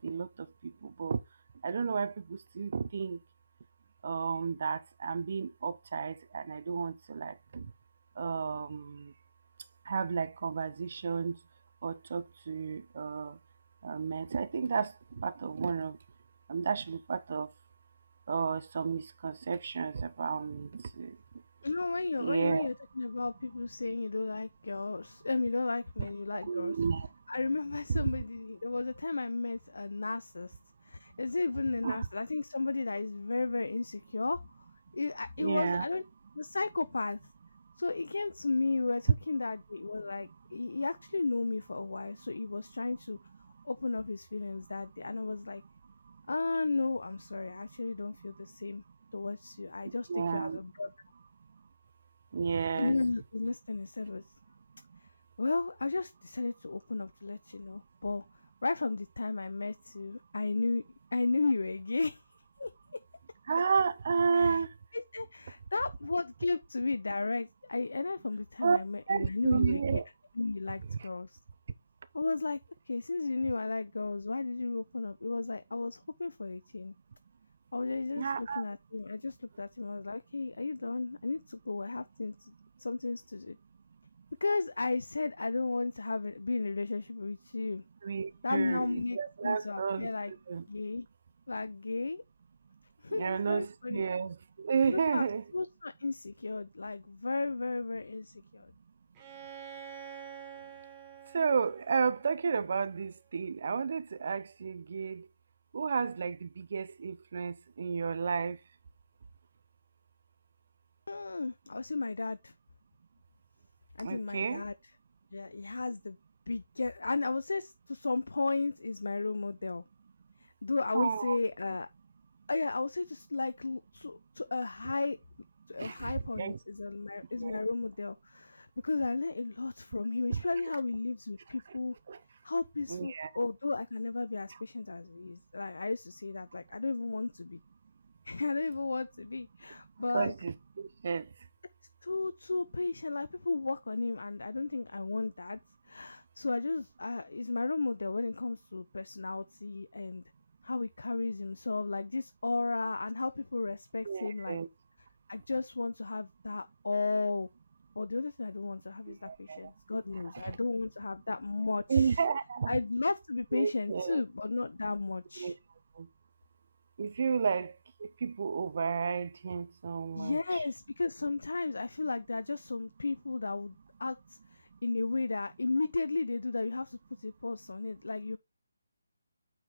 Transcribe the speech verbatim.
a lot of people. But I don't know why people still think um that I'm being uptight and I don't want to like um have like conversations or talk to uh, uh men. So I think that's part of one of um that should be part of uh some misconceptions about me too. You know, when you're when, when Yeah. you're talking about people saying you don't like girls, um, you don't like men, you like girls. I remember somebody. There was a time I met a narcissist. Is it even a narcissist? I think somebody that is very very insecure. It, I- it was Yeah. I don't the psychopath. So he came to me. We were talking that day. It was like he, he actually knew me for a while. So he was trying to open up his feelings that day, and I was like, "Ah, no, I'm sorry. I actually don't feel the same towards you. I just take you as Yeah. a brother." And Yes. then the next thing he said was, "Well, I just decided to open up to let you know. But right from the time I met you, I knew I knew you were gay." Ah, ah. That what came to me direct. I and then from the time Oh, I met you, I knew you were gay. I knew you liked girls. I was like, okay, since you knew I like girls, why did you open up? It was like I was hoping for a change. I was just ah, looking at him. I just looked at him. I was like, okay, are you done? I need to go. I have things, to, some things to do. Because I said I don't want to have it, be in a relationship with you. me That now too. It makes me was to not appear like us. gay, like gay. You're It's not very funny. serious. No, I was so insecure, like very, very, very insecure. So, um, talking about this thing, I wanted to ask you again, who has like the biggest influence in your life? Mm, I would say my dad. I think my Okay. dad, yeah, he has the biggest, and I would say s- to some points is my role model. Though I would Oh, say, uh, uh, yeah, I would say just like l- to to a high to a high point yes. is a my is my role model because I learned a lot from him, especially how he lives with people, how peaceful. Yeah. Although I can never be as patient as he is, like I used to say that, like I don't even want to be, I don't even want to be, but Because like he's patient. it's too too patient. Like people work on him, and I don't think I want that. So I just uh, it's my role model when it comes to personality and how he carries himself, like this aura, and how people respect him. Like Yes. I just want to have that all. Or the other thing I don't want to have is that patience. God knows I don't want to have that much. I'd love to be patient Yes. too, but not that Yes. much. You feel like people override him so much. Yes, because sometimes I feel like there are just some people that would act in a way that immediately they do that, you have to put a pause on it. Like you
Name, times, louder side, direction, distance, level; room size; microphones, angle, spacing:
voice 1, 0.6-1.2 1.6-3.2 4.0-7.7 8.2-9.1 9.9-11.4 11.8-13.4 13.8-16.0 16.5-17.5 18.3-21.2 22.2-22.7 26.3-27.1 27.9-28.0 31.8-32.1 35.4-35.9 49.9-50.6 52.3-52.9 63.5-64.7 68.6-68.8 69.1-70.0 78.2-78.6 88.0-90.6 93.1-95.4 101.3-105.3 105.7-108.6 114.0-114.6 120.9-121.4 125.8-126.6 127.4-127.6 130.3-130.4 132.1-132.2 132.9-133.3 140.1-141.2 154.1-154.7 159.1-159.6 160.4-160.6 161.9-162.8 163.5-164.2 165.4-165.5 166.0-166.1 167.0-167.7 168.2-170.4, right 5 dB, 45° right, 0.6 m, -32 dB
voice 2, 21.6-26.8 27.3-30.5 30.8-34.4 34.9-36.0 36.3-37.2 37.8-43.2 43.6-45.6 46.3-48.8 49.1-50.9 52.7-54.2 55.4-58.2 58.6-60.8 61.1-62.2 62.6-62.7 64.3-64.6 64.9-70.0 70.3-71.4 72.1-72.6 72.9-76.9 77.7-82.5 82.8-83.6 84.4-87.8 88.4-89.2 89.4-90.3 90.7-91.1 91.5-92.2 93.0-94.1 94.9-95.3 95.5-98.7 111.1-112.5 114.0-114.7 115.3-116.2 116.5-119.8 120.4-121.9 122.5-125.2 125.7-132.0 132.4-137.6 138.2-140.3 142.0-145.6 145.9-150.2 150.6-154.6 155.3-157.5 158.0-162.2 162.7-165.6 170.1-178.4, left 3 dB, 60° left, 0.5 m, -34 dB
Bowed string instrument, 99.1-102.9, right 8 dB, 15° right, 1.6 m, -48 dB
8.7 x 4.4 x 3.6 m
figure-of-eight pair, 150°, 0 cm